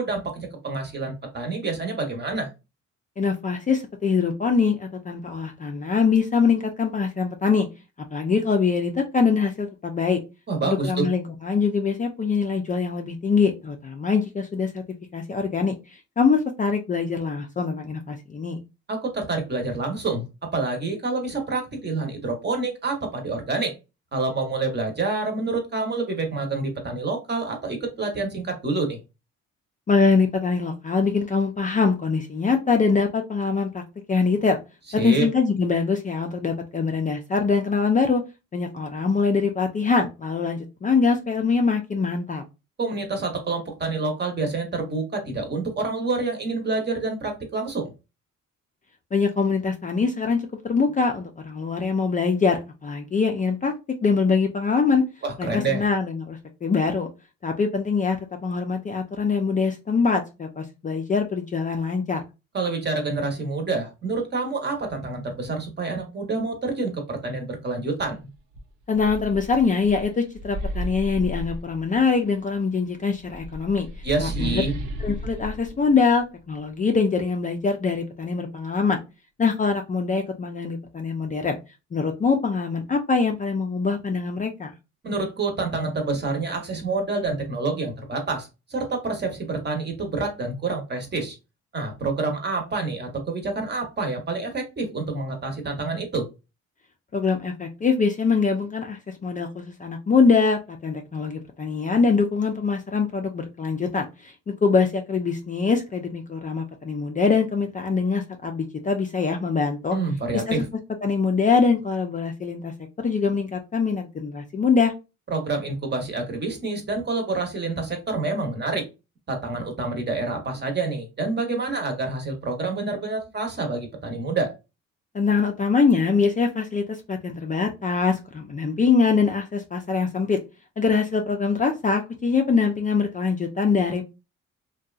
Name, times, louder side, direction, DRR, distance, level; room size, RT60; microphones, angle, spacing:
voice 1, 0.0-2.5 10.5-11.1 18.9-23.7 24.1-29.0 35.0-35.3 42.8-47.9 55.2-55.8 62.5-68.2 74.0-74.7 85.0-91.4 91.7-96.2 109.9-110.6 115.3-118.8 119.3-124.5, right 3 dB, 35° right, 3 dB, 0.9 m, -27 dB
voice 2, 3.2-7.7 8.1-10.2 10.6-14.8 15.1-15.7 16.2-18.6 29.9-33.8 34.1-34.6 34.9-38.2 38.5-42.4 49.1-53.7 54.0-55.0 55.4-57.1 57.4-62.2 68.9-73.9 74.2-74.6 75.0-79.0 79.4-81.6 81.9-84.7 97.1-110.0 110.3-110.6 111.0-114.9 125.1-130.4 130.8-134.0, left 5 dB, 25° left, 4 dB, 0.4 m, -23 dB
sound 1, 68.0-68.1 68.5-72.2 73.1-76.7, equal, 85° right, 0.6 m, -34 dB
2.7 x 2.2 x 2.3 m, 0.27 s
cardioid pair, 90°, 30 cm